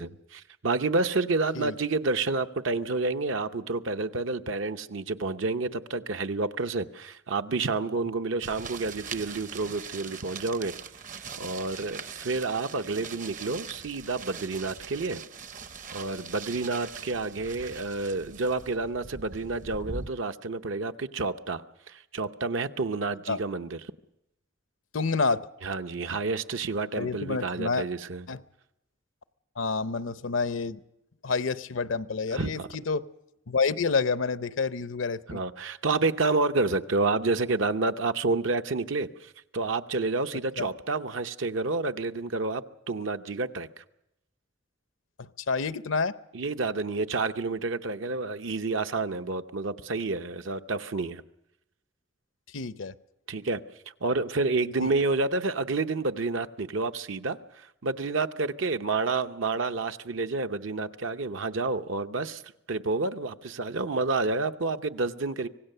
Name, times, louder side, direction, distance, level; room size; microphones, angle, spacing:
voice 1, 0.0-10.7 11.4-15.2 15.9-21.6 21.9-23.8 25.6-28.3 32.3-32.7 35.3-43.8 46.3-51.2 53.3-53.6 54.0-57.4 57.8-62.4 62.7-65.5, right 3 dB, 70° right, 0.8 m, -29 dB
sound 1, 8.4-20.1, right 5 dB, 40° right, 0.7 m, -42 dB
voice 2, 24.9-25.5 27.0-27.8 28.3-28.4 29.6-30.8 31.2-33.0 33.5-35.4 40.6-40.7 45.2-46.1 52.5-52.9 54.8-54.9, left 4 dB, 75° left, 0.7 m, -28 dB
25.5 x 17.5 x 6.8 m
head